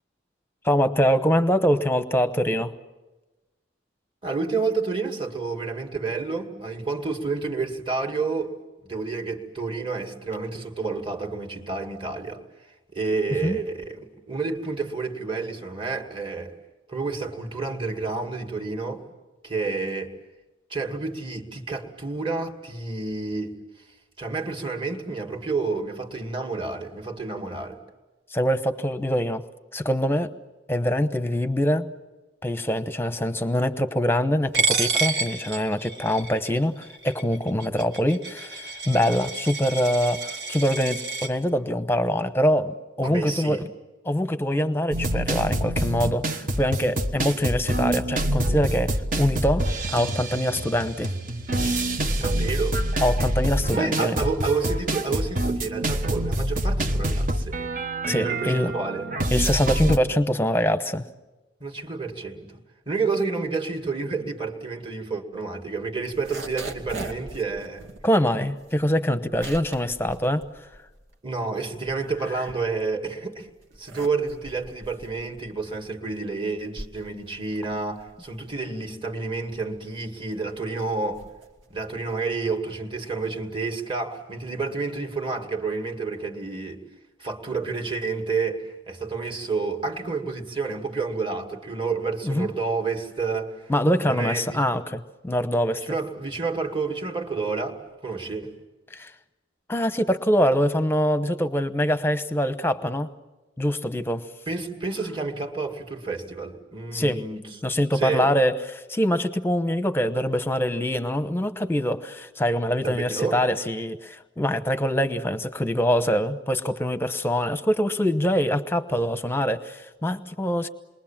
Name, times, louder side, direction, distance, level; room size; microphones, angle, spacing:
voice 1, 0.6-2.7 13.4-13.6 28.3-29.4 29.7-30.3 30.7-31.9 32.4-43.6 44.0-51.1 51.6-51.7 53.0-54.2 58.0-58.7 59.3-61.0 68.0-70.5 92.2-92.5 93.7-95.8 98.9-99.1 99.7-103.1 103.6-104.3 106.9-107.2 107.6-120.7, equal, 10° left, 1.0 m, -24 dB
voice 2, 4.2-8.6 8.8-12.4 12.9-16.5 16.9-19.0 19.4-20.1 20.7-23.5 24.2-27.8 43.0-43.6 52.1-52.8 53.7-57.6 58.0-59.1 61.6-62.5 62.9-67.8 71.2-73.5 73.8-81.3 81.7-86.8 87.2-93.7 94.0-94.6 95.8-98.5 104.5-107.4 107.9-108.3 112.8-113.4, right 4 dB, 25° right, 2.3 m, -29 dB
Coin (dropping), 34.5-41.3, right 4 dB, 65° right, 1.9 m, -29 dB
sound 1, 44.9-60.0, right 1 dB, 45° right, 1.4 m, -26 dB
sound 2, 66.0-71.3 71.7-73.1 73.6-82.3, right 2 dB, 85° right, 2.5 m, -42 dB
28.0 x 22.5 x 7.4 m
head